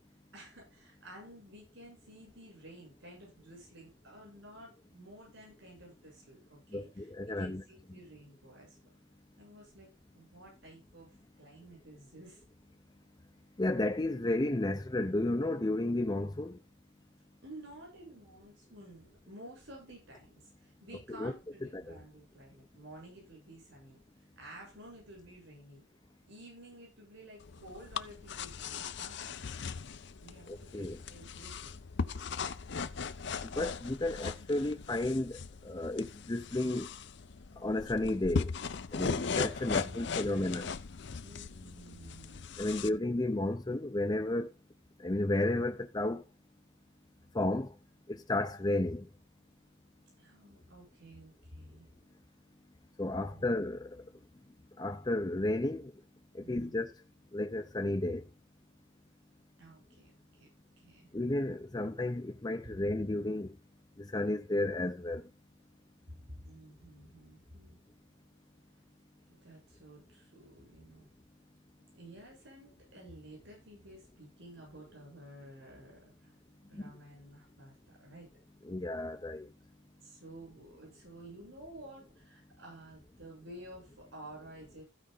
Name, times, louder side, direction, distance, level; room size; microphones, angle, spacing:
voice 1, 0.3-7.1 7.4-7.6 7.9-8.8 9.4-9.9 10.1-12.4 17.4-24.0 24.4-25.8 26.3-29.5 30.2-31.8 32.6-33.0 39.5-40.4 41.2-42.5 50.2-52.0 53.1-53.5 56.4-56.8 59.6-60.1 60.4-60.5 60.8-61.2 66.2-67.8 69.3-71.1 71.9-76.4 76.7-78.3 80.0-84.8, right 1 dB, 65° right, 7.8 m, -52 dB
voice 2, 6.7-7.6 13.6-16.6 21.1-21.3 21.6-22.0 30.5-31.0 33.4-36.9 37.6-38.5 38.9-40.7 42.6-44.5 45.0-46.2 47.3-47.7 48.1-49.1 53.0-54.0 54.8-55.9 56.3-56.9 57.3-58.2 61.1-63.5 64.0-65.2 76.7-76.8 78.6-79.5, left 2 dB, 20° left, 0.6 m, -32 dB
sound 1, 27.4-42.9, left 5 dB, 60° left, 0.6 m, -38 dB
15.5 x 5.2 x 3.9 m
head